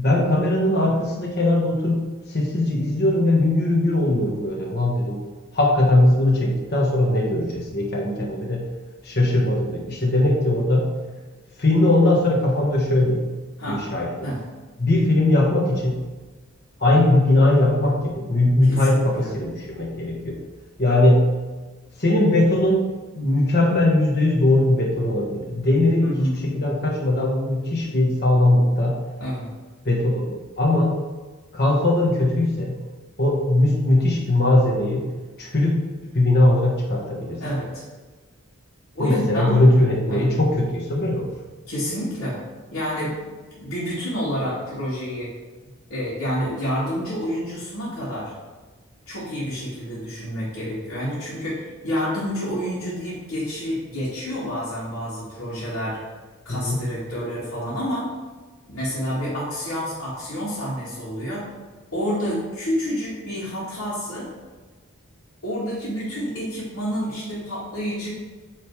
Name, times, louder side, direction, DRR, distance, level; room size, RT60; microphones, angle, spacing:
voice 1, 0.0-2.0 2.3-5.2 5.5-8.6 9.0-10.9 11.6-13.2 13.6-14.1 14.8-16.0 16.8-20.3 20.8-21.3 22.0-22.8 23.1-26.1 26.5-29.0 29.8-30.9 31.5-32.8 33.2-35.0 35.4-35.8 36.1-37.4 39.0-41.3 56.5-56.8, left 1 dB, 50° left, -1 dB, 1.4 m, -20 dB
voice 2, 18.7-19.3 26.0-26.4 29.2-29.5 37.4-37.8 38.9-39.6 40.1-40.3 41.7-42.4 42.7-43.1 43.6-45.3 45.9-48.3 49.1-56.0 56.4-58.1 58.7-61.5 61.9-64.3 65.4-68.1, equal, 70° left, -10 dB, 2.3 m, -28 dB
9.0 x 3.5 x 4.8 m, 1.3 s
head